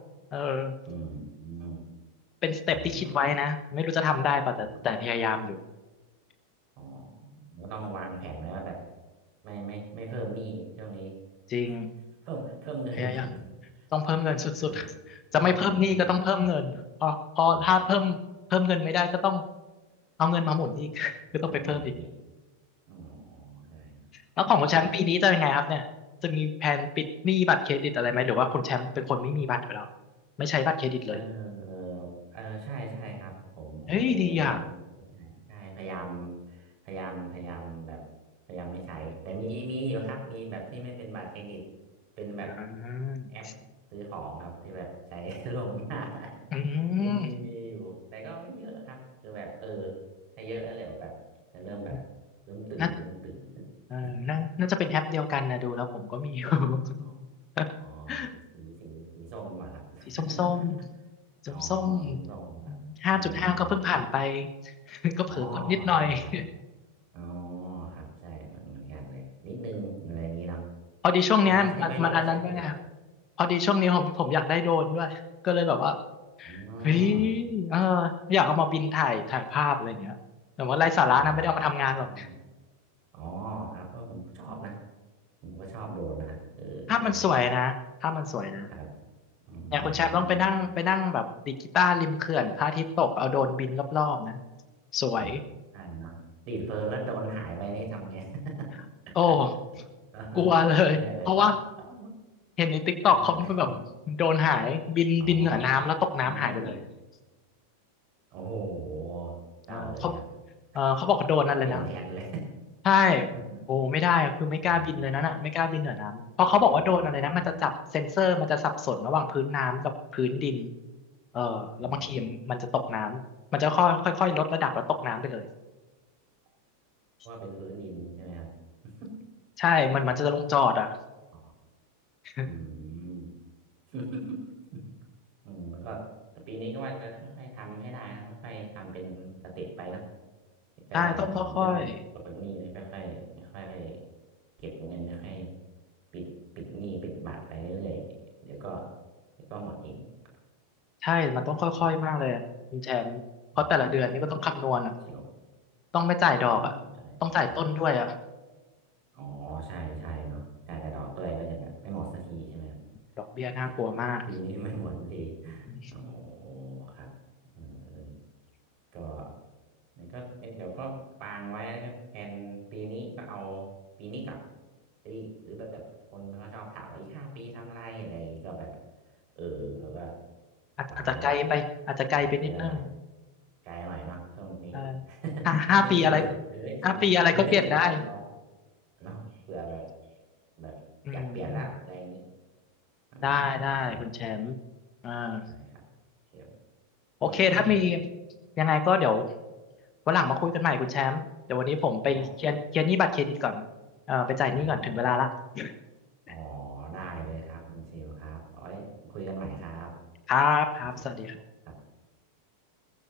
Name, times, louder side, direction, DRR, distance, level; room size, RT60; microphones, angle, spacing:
voice 1, 0.3-0.7 2.4-5.6 11.5-11.9 13.0-13.3 13.9-14.9 15.3-18.2 18.5-19.4 20.2-21.9 24.4-25.8 26.2-29.9 30.4-31.2 33.9-34.6 42.8-43.2 46.5-47.3 52.8-52.9 53.9-56.8 57.6-57.7 58.1-58.3 60.1-60.8 61.4-62.2 62.7-64.5 64.9-66.5 71.0-72.7 73.4-76.0 76.4-80.1 80.6-82.3 86.9-87.7 88.0-88.7 89.7-94.4 94.9-95.4 99.1-99.5 100.3-101.0 101.3-101.5 102.6-103.7 104.1-106.8 109.7-110.2 110.7-111.9 112.8-113.3 113.7-119.8 120.1-120.7 121.3-123.2 123.5-125.5 129.6-131.0 132.4-132.5 140.9-141.9 151.0-152.4 152.7-153.2 153.6-154.9 155.9-156.7 157.2-158.1 163.4-164.2 181.0-182.9 184.7-185.0 185.4-186.3 186.8-188.0 191.1-191.7 193.2-194.6 195.0-195.4 197.2-198.0 198.6-199.3 200.1-203.6 204.1-205.3 205.5-205.7 206.3-206.4 210.3-211.4, left 7 dB, 30° left, 8 dB, 1.3 m, -26 dB
voice 2, 0.9-1.8 2.7-3.1 4.6-4.8 6.8-8.8 9.4-11.1 11.6-11.8 12.2-14.9 15.3-16.5 17.5-17.7 21.4-22.1 22.9-24.1 24.6-24.9 31.1-34.7 35.0-38.0 38.5-41.6 42.2-42.6 43.3-43.5 43.9-46.4 47.0-50.0 50.4-51.2 51.5-52.0 52.5-53.6 54.0-54.3 57.0-57.1 57.7-60.6 61.5-62.8 63.1-63.8 65.2-66.3 67.1-70.6 71.4-72.7 76.4-77.3 81.1-81.5 82.0-82.3 83.1-84.8 85.4-87.3 88.6-88.9 89.5-90.4 95.2-95.5 95.7-96.2 96.4-98.7 100.1-100.5 100.9-101.5 101.9-102.1 103.0-103.5 105.2-105.7 106.2-106.7 108.3-109.4 109.7-110.3 111.5-112.4 113.3-113.4 114.6-115.3 116.4-116.9 117.2-117.4 121.8-122.0 127.2-128.5 128.8-129.1 130.0-130.4 131.3-131.5 132.4-133.3 133.9-134.4 134.7-134.8 135.4-136.1 136.3-140.0 140.9-141.9 142.2-144.0 144.6-145.5 146.1-146.3 146.6-148.0 148.4-148.9 149.5-150.1 151.7-151.9 152.2-152.3 153.5-154.4 154.7-155.2 156.5-157.6 159.1-162.8 163.6-163.8 164.0-167.1 167.5-168.2 168.9-169.3 170.0-173.7 174.0-174.4 175.0-178.7 179.3-180.1 180.9-181.4 182.1-182.8 183.6-184.8 185.1-187.0 187.3-188.2 189.0-189.9 190.6-190.8 191.1-192.2 193.1-194.1 195.5-195.8 196.3-196.5 197.3-197.9 202.1-202.2 204.5-205.0 206.3-209.9 211.6-211.7, right 3 dB, 40° right, 1 dB, 4.8 m, -39 dB
21.5 x 15.0 x 2.7 m, 1.2 s
figure-of-eight pair, 90°, 0 cm